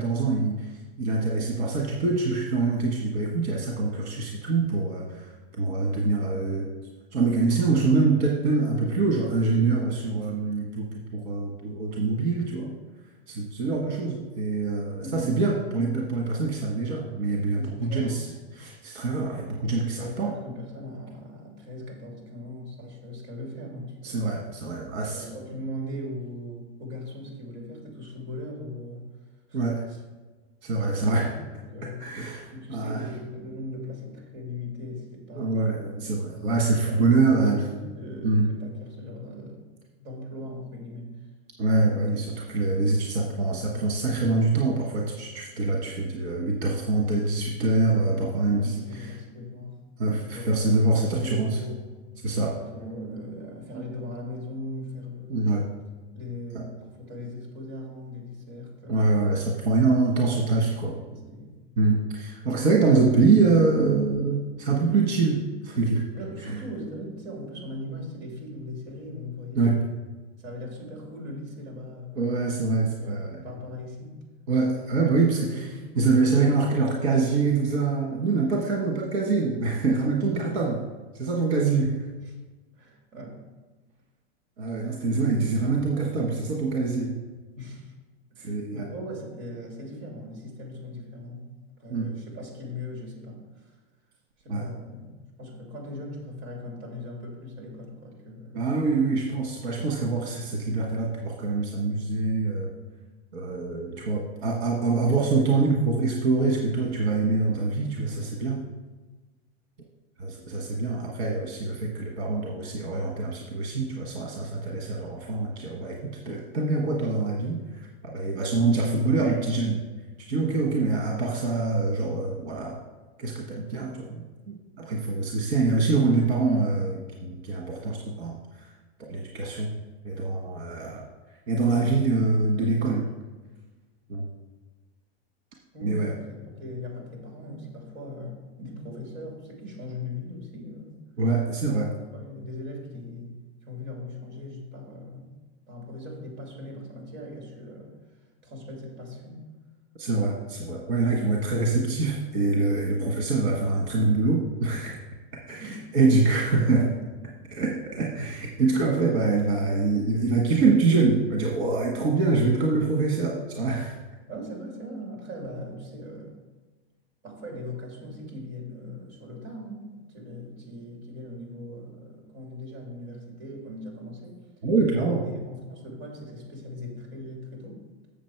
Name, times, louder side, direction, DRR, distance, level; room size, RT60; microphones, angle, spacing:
voice 1, 0.0-6.7 7.1-12.7 13.3-18.3 18.6-20.3 24.0-25.2 29.5-29.8 30.6-31.3 32.0-33.1 35.3-37.6 38.2-38.5 41.6-49.2 50.0-51.6 52.2-52.6 53.7-53.8 55.3-55.7 56.5-56.6 58.9-60.9 61.8-65.4 65.6-66.1 66.4-66.6 69.5-69.8 72.1-73.4 74.5-75.7 76.0-80.8 81.1-82.1 84.6-87.2 88.4-88.8 91.9-92.1 94.5-94.6 98.5-102.7 103.3-108.6 110.2-119.8 120.3-122.8 123.2-128.7 129.0-129.7 130.0-131.0 131.5-133.1 134.1-134.3 135.8-136.1 141.2-141.9 150.0-155.0 155.4-156.9 157.5-164.0 174.6-175.2, right 3 dB, 85° right, 0 dB, 1.5 m, -25 dB
voice 2, 15.0-15.4 17.6-18.2 20.0-24.3 25.1-29.1 29.5-29.6 29.9-30.0 31.0-32.2 32.5-36.0 36.7-39.6 40.0-41.3 41.9-42.1 48.4-49.8 50.1-51.8 52.6-55.5 56.1-59.3 60.4-61.6 64.8-65.0 66.1-69.9 70.4-72.6 73.0-74.2 75.2-76.4 80.2-80.5 82.3-82.4 82.7-83.4 87.6-87.9 88.3-91.5 91.8-93.8 94.4-95.0 95.4-98.7 135.7-141.0 141.9-143.3 143.6-145.3 145.7-149.5 155.5-155.9 156.6-156.9 164.3-166.3 167.2-174.4 175.2-177.8, left 1 dB, 55° right, 0 dB, 2.9 m, -39 dB
7.3 x 7.3 x 4.6 m, 1.2 s
supercardioid pair, 155°, 32 cm